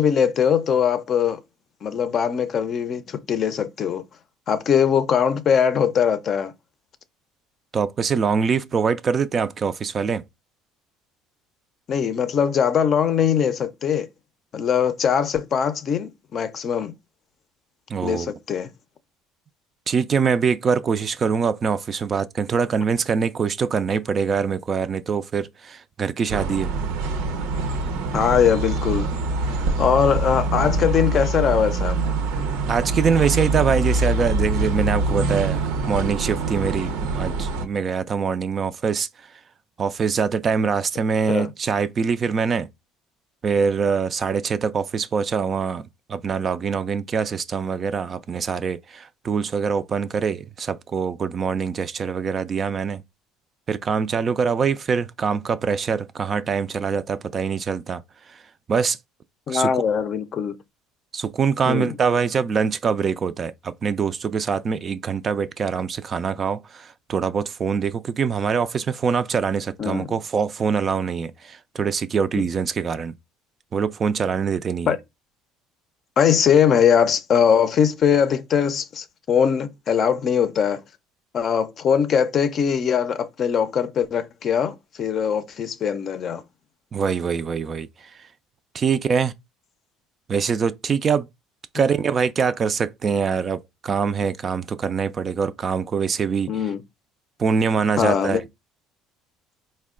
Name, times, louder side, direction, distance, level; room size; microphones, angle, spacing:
voice 1, 0.0-1.4 1.8-4.0 4.5-6.5 11.9-14.1 14.5-16.9 18.0-18.7 28.1-29.1 29.8-32.2 41.3-41.5 59.5-60.6 61.7-61.9 69.8-70.1 72.4-72.5 74.9-75.0 76.2-80.8 81.3-86.4 96.5-96.8 98.0-98.4, left 7 dB, 45° left, 0.5 m, -21 dB
voice 2, 7.7-10.2 17.9-18.3 19.9-26.7 32.7-39.4 39.8-42.7 43.4-53.0 53.7-58.4 58.7-59.0 59.5-59.8 61.1-73.1 73.7-74.9 86.9-88.3 88.7-89.3 90.3-91.3 91.7-96.5 97.4-98.4, right 6 dB, 35° right, 0.3 m, -24 dB
sound 1, 26.3-37.6, right 3 dB, 80° right, 0.7 m, -24 dB
4.2 x 2.2 x 3.6 m
supercardioid pair, 105°, 0 cm